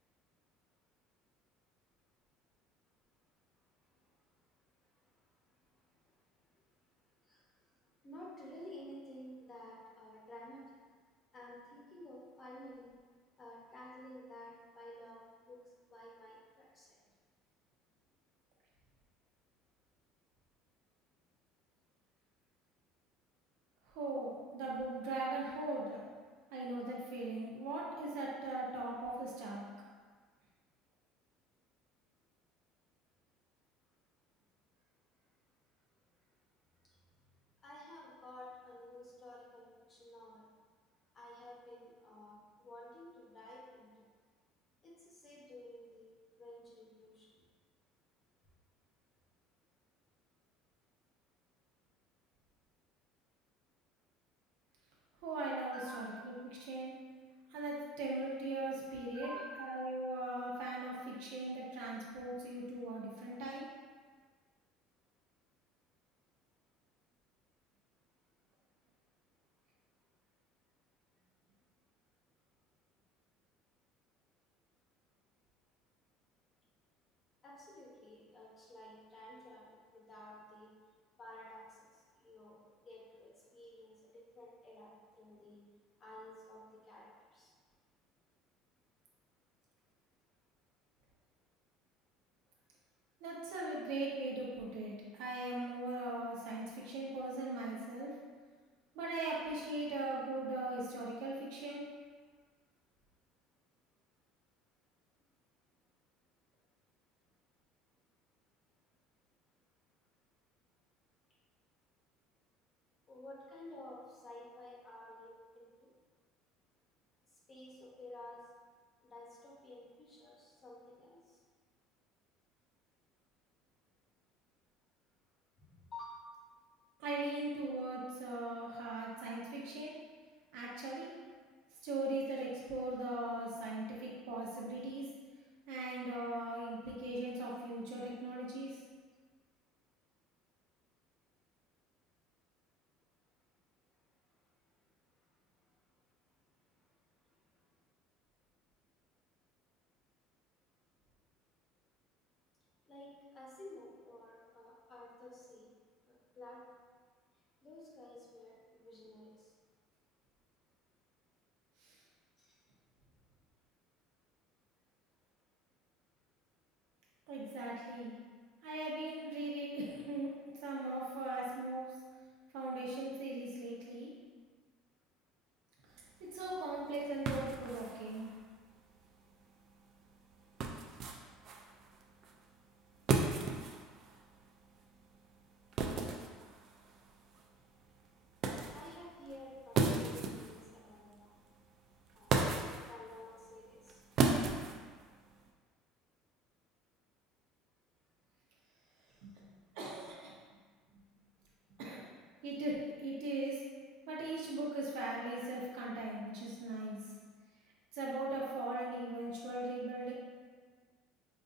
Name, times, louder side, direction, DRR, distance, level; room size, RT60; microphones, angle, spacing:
voice 1, 8.0-10.6 11.3-12.9 13.4-15.6 15.9-17.0 37.6-40.4 41.1-44.0 44.8-46.1 46.4-47.3 55.7-56.5 59.1-59.8 77.4-80.7 81.2-81.9 82.2-85.6 86.0-87.5 113.1-115.9 117.5-118.4 119.0-121.2 125.6-126.2 152.9-155.7 156.1-156.6 157.6-159.5 162.4-162.6 188.7-191.3 192.1-194.0, left 1 dB, 20° left, -5 dB, 0.8 m, -52 dB
voice 2, 23.9-26.0 26.5-29.6 55.2-56.3 56.6-56.9 57.5-59.3 59.6-63.7 93.2-98.1 98.9-101.8 127.0-129.9 130.5-131.1 131.8-135.1 135.7-138.8 161.8-162.0 167.3-168.1 168.6-170.3 170.6-171.9 172.5-174.1 176.2-178.3 199.2-199.5 199.7-200.4 200.9-201.0 201.8-202.0 202.4-203.6 204.1-207.0 207.9-210.1, right 2 dB, 80° right, -4 dB, 0.9 m, -39 dB
sound 1, 175.9-195.5, right 3 dB, 40° right, 0.4 m, -38 dB
5.0 x 2.6 x 2.5 m, 1.5 s
cardioid pair, 165°, 0 cm